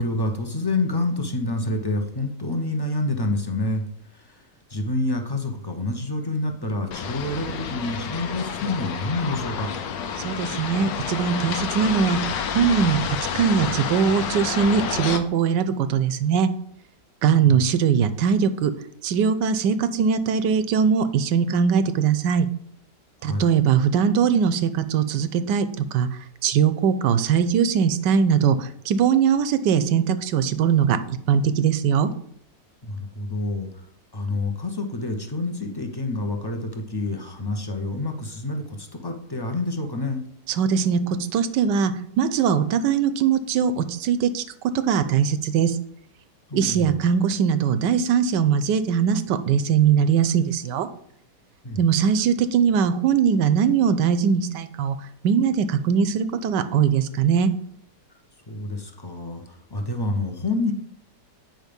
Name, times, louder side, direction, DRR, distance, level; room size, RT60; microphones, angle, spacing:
voice 1, 0.0-3.9 4.7-9.7 17.2-17.6 23.2-23.4 32.8-33.7 34.1-40.2 46.5-46.9 51.6-51.8 58.5-60.7, left 2 dB, 20° left, 4 dB, 0.7 m, -28 dB
sound 1, 6.9-15.2, left 7 dB, 90° left, 1.5 m, -29 dB
voice 2, 10.2-12.2 12.5-16.5 17.2-18.7 19.0-22.5 23.2-32.1 40.5-44.4 44.8-45.8 46.5-50.9 51.8-55.0 55.2-57.5, right 7 dB, 85° right, 12 dB, 1.3 m, -21 dB
9.2 x 5.3 x 5.2 m, 0.67 s
omnidirectional pair, 1.9 m